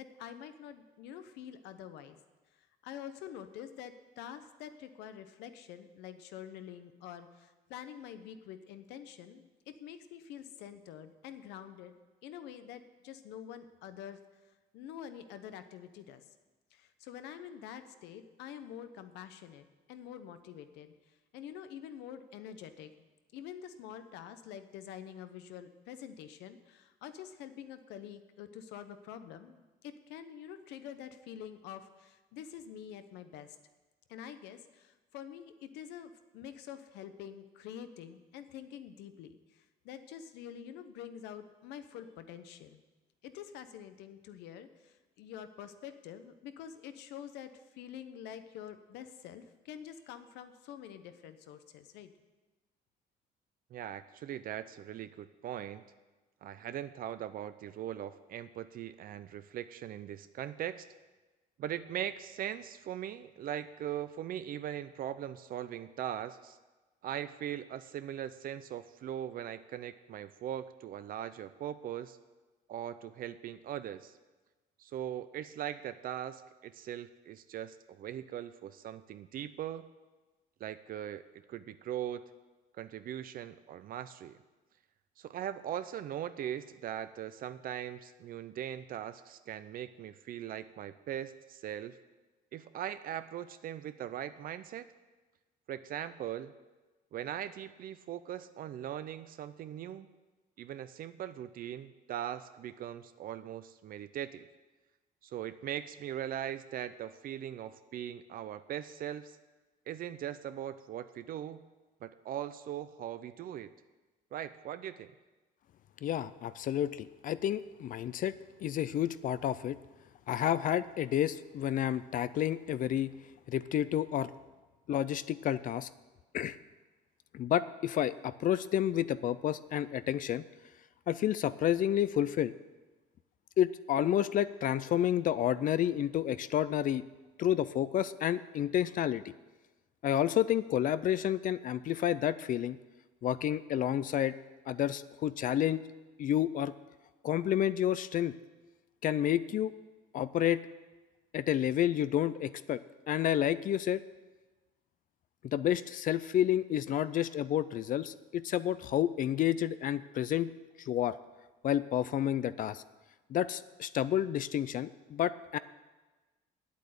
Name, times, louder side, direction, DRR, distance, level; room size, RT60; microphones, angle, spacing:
voice 1, 0.0-2.2 2.8-11.9 12.2-14.2 14.7-16.3 16.7-20.9 21.3-22.9 23.3-33.6 34.1-42.8 43.2-52.1, left 9 dB, 90° left, 10 dB, 0.9 m, -47 dB
voice 2, 53.7-55.8 56.4-60.9 61.6-66.6 67.0-72.2 72.7-74.2 74.8-79.8 80.6-82.2 82.8-84.4 85.2-92.0 92.5-94.9 95.7-96.5 97.1-100.1 100.6-104.5 105.2-109.4 109.9-111.6 112.0-113.7 114.3-115.1, right 10 dB, 60° right, 12 dB, 0.6 m, -40 dB
voice 3, 116.0-118.3 118.6-119.8 120.3-123.1 123.5-124.3 124.9-125.9 126.3-126.6 127.3-130.4 131.1-132.5 133.6-137.0 137.4-139.3 140.0-142.8 143.2-144.4 144.7-145.8 146.2-146.7 147.2-148.4 149.0-149.7 150.1-150.6 151.3-152.8 153.1-154.0 155.4-160.5 160.8-161.2 161.6-162.8 163.3-165.6, left 11 dB, 55° left, 16 dB, 0.5 m, -30 dB
8.7 x 8.4 x 9.3 m, 1.2 s
cardioid pair, 110°, 17 cm